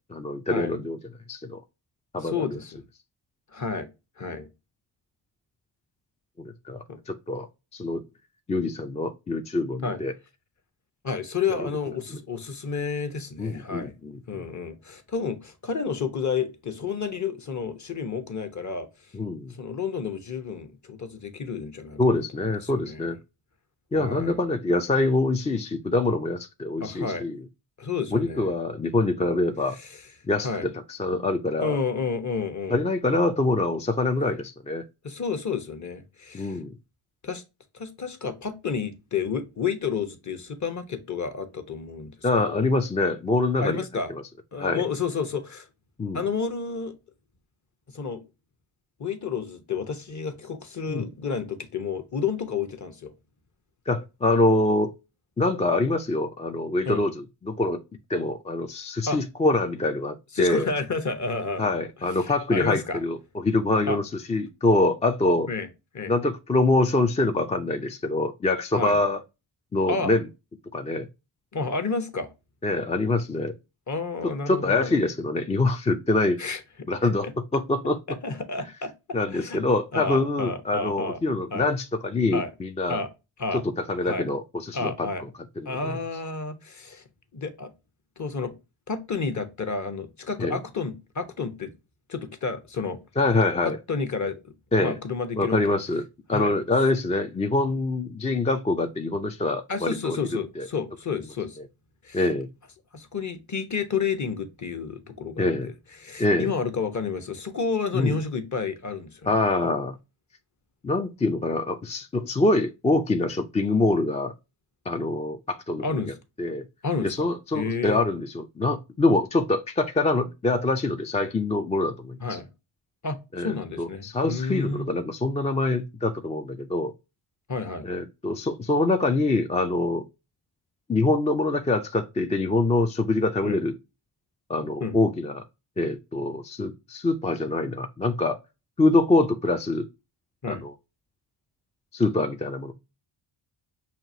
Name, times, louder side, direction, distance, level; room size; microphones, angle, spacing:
voice 1, 0.1-1.0 1.3-1.6 2.1-2.6 6.7-7.5 7.7-8.0 8.5-10.1 11.5-11.7 13.4-14.4 19.1-19.5 22.0-23.2 23.9-27.4 28.1-29.8 30.3-31.8 32.7-34.8 36.3-36.8 42.2-43.8 44.6-44.8 46.0-46.2 50.9-51.1 53.9-54.9 55.4-57.8 58.1-60.7 61.6-65.5 66.1-69.2 69.7-70.3 70.7-71.1 72.6-73.5 74.5-76.4 76.9-78.0 79.1-83.0 83.5-83.6 83.9-85.1 85.6-86.0 90.4-90.6 93.2-93.8 94.7-95.0 95.3-96.0 96.3-100.2 100.6-100.7 102.1-102.5 105.4-105.7 106.2-106.5 107.9-108.2 109.3-110.0 110.8-114.3 114.9-116.1 116.4-116.6 117.0-122.4 123.3-126.9 127.8-130.0 130.9-133.7 134.5-135.4 135.8-138.4 138.8-139.9 140.5-140.7 141.9-142.7, left 2 dB, 15° left, 0.3 m, -25 dB
voice 2, 2.2-2.8 3.5-3.9 4.2-4.5 6.9-7.0 9.8-10.0 11.0-13.9 14.3-18.9 19.5-22.2 22.6-23.0 23.9-24.4 26.8-27.2 27.8-28.5 29.7-30.0 30.4-30.7 31.6-32.8 35.0-36.6 37.2-37.4 37.7-42.7 43.6-44.1 44.5-45.7 46.1-46.9 47.9-48.2 49.0-53.1 56.9-57.0 59.1-59.2 60.3-63.0 63.9-64.0 65.5-65.7 65.9-66.1 68.7-69.0 69.9-70.1 71.5-72.3 73.9-75.0 76.4-76.9 77.2-77.3 78.2-78.9 79.3-79.6 79.9-81.2 81.5-81.7 82.3-82.5 82.9-83.1 83.4-83.6 84.0-84.3 84.7-85.2 85.6-87.0 87.3-87.7 88.2-88.5 88.9-91.7 92.1-93.0 93.6-94.5 94.8-95.8 96.3-96.5 99.7-101.6 102.0-102.2 102.9-105.5 106.0-109.4 115.8-116.1 116.8-117.3 117.5-118.0 122.2-122.5 123.0-124.9 127.5-127.9 133.4-133.6 134.8-135.0 140.4-140.6, left 5 dB, 35° left, 0.9 m, -30 dB
5.7 x 2.5 x 2.7 m
cardioid pair, 70°, 50 cm